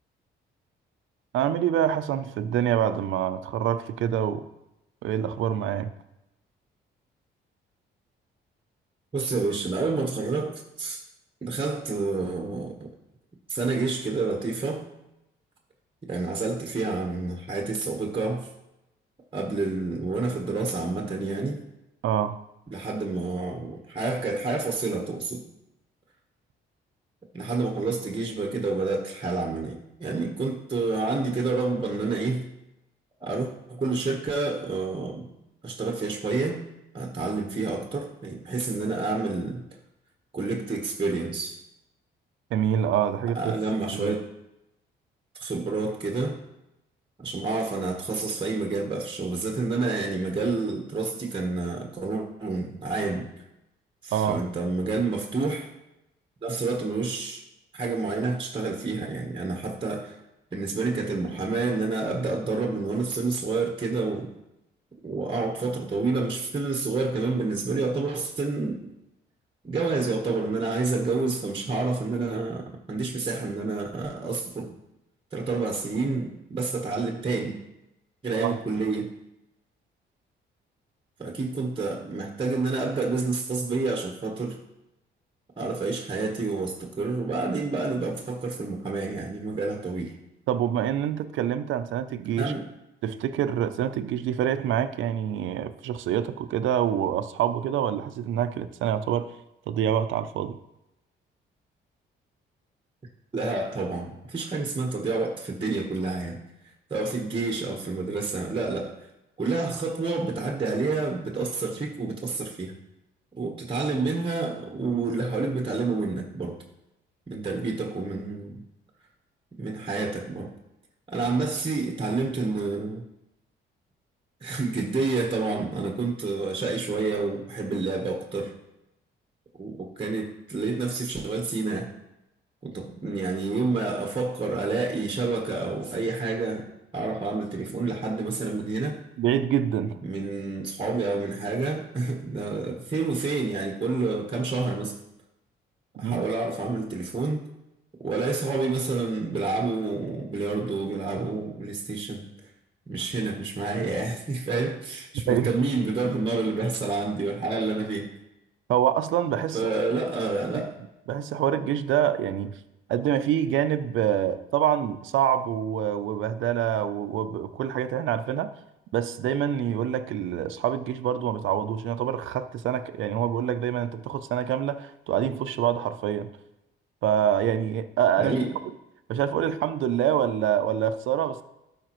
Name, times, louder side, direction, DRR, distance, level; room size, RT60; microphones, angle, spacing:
voice 1, 1.3-4.5 5.0-5.9 22.0-22.4 42.5-43.5 43.9-44.2 54.1-54.4 78.3-78.6 90.5-92.5 93.0-99.3 99.7-100.6 139.2-140.0 146.0-146.2 155.3-155.5 158.7-159.6 160.5-160.7 161.1-162.5 162.9-168.5 168.9-176.3 177.0-178.4 179.1-181.4, right 10 dB, 75° right, 11 dB, 0.5 m, -26 dB
voice 2, 9.1-11.0 11.4-12.9 13.5-14.9 16.1-18.5 19.3-21.6 22.7-25.4 27.3-32.5 33.2-35.3 35.6-36.6 36.9-39.6 40.3-41.6 43.3-44.3 45.3-46.4 47.2-53.3 54.0-55.7 56.4-57.4 57.7-60.1 60.5-64.3 65.0-68.7 69.6-74.7 75.3-77.6 78.2-79.1 81.2-84.6 85.6-90.1 92.4-92.6 103.3-106.4 106.9-108.9 109.4-112.8 113.3-116.6 117.3-118.6 119.6-120.5 121.1-123.0 124.4-128.5 129.6-131.9 132.6-136.7 136.9-139.0 140.0-144.9 146.0-147.4 148.0-152.3 152.9-158.1 159.5-160.7 178.2-178.5, right 3 dB, 25° right, 2 dB, 1.2 m, -29 dB
12.5 x 5.0 x 3.1 m, 0.89 s
cardioid pair, 90°, 20 cm